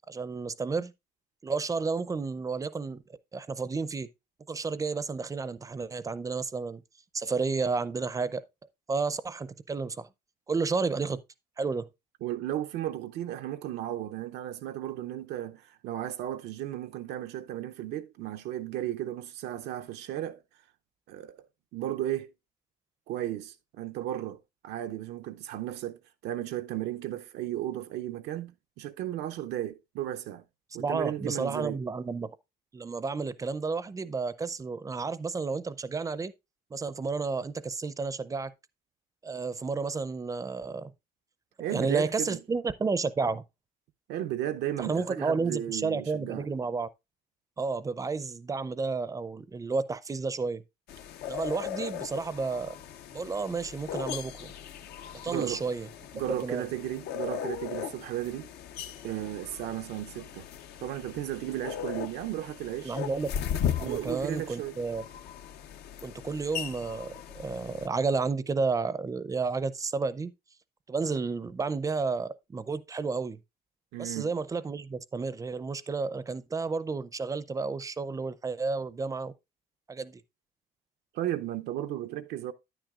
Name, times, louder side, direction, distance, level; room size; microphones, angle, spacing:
voice 1, 0.1-0.9 1.4-3.0 3.3-4.1 4.5-6.8 7.1-8.4 8.9-10.1 10.5-11.2 11.6-11.9 30.8-32.3 32.7-36.3 36.7-38.5 39.2-40.9 41.7-43.4 44.8-46.9 47.6-50.6 51.3-52.8 53.1-54.5 55.2-55.9 56.3-56.6 62.8-63.3 63.8-65.0 66.0-70.3 70.9-73.4 74.0-79.3 79.9-80.2, right 4 dB, 20° right, 0.5 m, -31 dB
voice 2, 12.2-20.4 21.1-21.4 21.7-22.3 23.1-30.4 30.7-31.8 41.6-42.4 44.1-46.5 55.3-55.6 56.1-58.5 59.0-60.5 60.8-63.0 63.8-64.8 73.9-74.3 81.1-82.5, right 12 dB, 80° right, 0.6 m, -35 dB
sound 1, 50.9-67.9, left 9 dB, 70° left, 0.8 m, -38 dB
9.7 x 9.1 x 2.4 m
cardioid pair, 110°, 17 cm